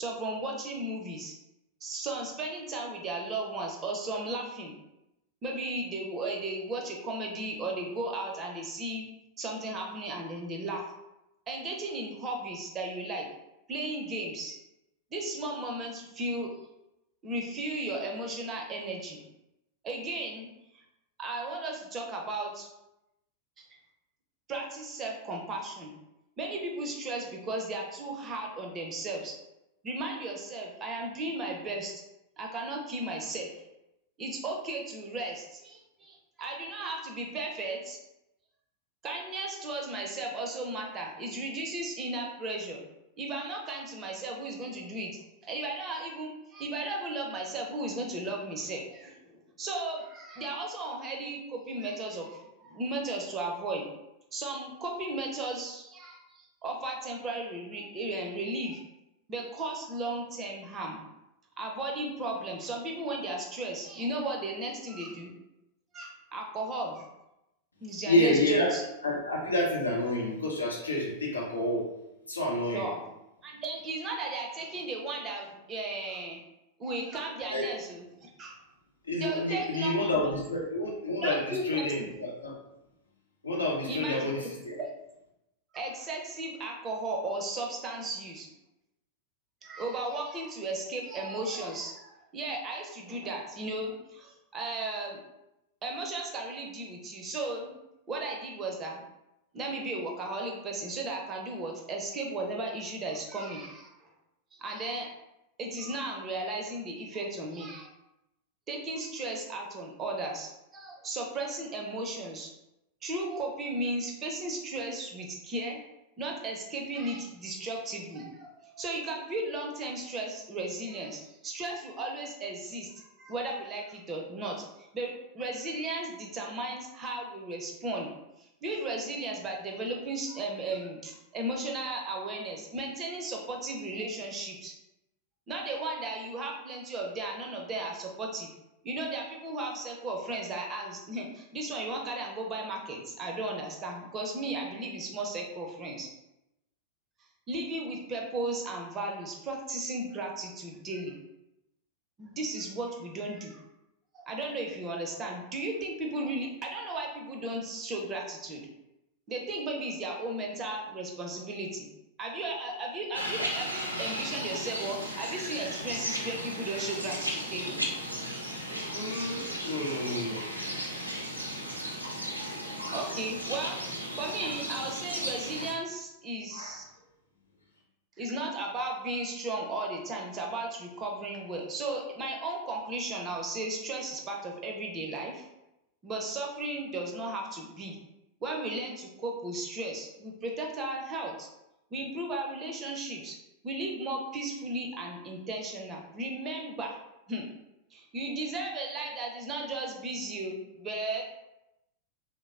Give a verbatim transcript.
some from watching movies, some spending time with their loved ones, or some laughing. Maybe they uh, they watch a comedy, or they go out and they see something happening and then they laugh. Engaging in hobbies that you like, playing games. These small moments feel refill your emotional energy. Again, I want us to talk about practice self-compassion. Many people stress because they are too hard on themselves. Remind yourself, I am doing my best. I cannot kill myself. It's okay to rest. I do not have to be perfect. Kindness towards myself also matter. It reduces inner pressure. If I'm not kind to myself, who is going to do it? If I don't even if I don't even love myself, who is going to love myself? So there are also unhealthy coping methods of methods to avoid. Some coping methods offer temporary re- relief but cause long-term harm. Avoiding problems. Some people, when they are stressed, you know what the next thing they do? Alcohol is their Yeah, next yeah. choice. I, I think that thing is annoying because you are stressed. You take alcohol. It's so annoying. Sure. And then it's not that they are taking the one that uh, will calm their nerves. Oh. It's They will the, take the one that will long. destroy, the one, the one that will destroy them. Uh, uh, The one that will destroy their body Imagine system. excessive alcohol or substance use. Overworking to escape emotions. Yeah, I used to do that. You know, um, emotions can really deal with you. So what I did was that, let me be a workaholic person so that I can do what? Escape whatever issue that is coming. And then it is now I'm realizing the effect on me. Taking stress out on others. Suppressing emotions. True coping means facing stress with care, not escaping it destructively. So you can build long-term stress resilience. Stress will always exist, whether we like it or not. But resilience determines how we respond. Build resilience by developing um, um, emotional awareness, maintaining supportive relationships. Not the one that you have plenty of them and none of them are supportive. You know, there are people who have circle of friends that ask, this one you wan carry and go buy market. I don't understand, because me, I believe in small circle of friends. Living with purpose and values, practicing gratitude daily. This is what we don't do. I don't know if you understand. Do you think people really, I don't know why people don't show gratitude. They think maybe it's their own mental responsibility. Have you have you have you, have you envisioned yourself, or have you seen experiences where people don't show gratitude daily? No, no, no, no. Okay, well, for me, I would say resilience is is not about being strong all the time. It's about recovering well. So my own conclusion, I would say stress is part of everyday life, but suffering does not have to be. When we learn to cope with stress, we protect our health, we improve our relationships, we live more peacefully and intentional. Remember, you deserve a life that is not just busy, but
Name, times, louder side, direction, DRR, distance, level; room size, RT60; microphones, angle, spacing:
voice 1, 0.0-1.3 1.8-4.8 5.4-9.1 9.4-10.8 11.5-13.3 13.7-14.6 15.1-16.5 17.2-19.2 19.8-20.5 21.2-22.7 23.6-23.7 24.5-25.9 26.4-29.3 29.8-32.0 32.4-33.6 34.2-38.0 39.0-42.8 43.2-53.9 54.3-58.8 59.3-61.0 61.6-65.3 65.9-67.1 67.8-68.8 72.7-73.0 73.4-76.4 76.8-78.6 79.2-80.3 81.2-82.1 83.9-84.3 84.8-84.9 85.7-88.5 89.6-95.2 95.8-97.7 98.1-99.0 99.5-104.1 104.5-105.1 105.6-107.9 108.7-112.5 113.0-115.8 116.2-124.6 124.9-128.1 128.6-134.7 135.5-138.5 138.8-146.1 147.5-151.2 152.2-153.6 154.1-158.6 159.3-161.9 162.2-167.8 172.9-173.8 174.2-176.9 178.2-185.5 186.0-188.0 188.4-191.5 191.9-193.4 193.6-196.9 197.3-197.5 197.9-201.2, right 2 dB, 25° right, 0 dB, 0.5 m, -35 dB
voice 2, 68.1-68.7 69.0-71.9 72.3-72.9 77.5-77.7 79.0-82.5 83.4-84.8 168.9-170.4 176.5-176.8, left 1 dB, 80° left, -3 dB, 0.7 m, -29 dB
sound 1, 163.1-175.7, equal, 85° right, 0.4 m, -35 dB
3.2 x 2.0 x 2.3 m, 0.90 s
figure-of-eight pair, 90°, 0 cm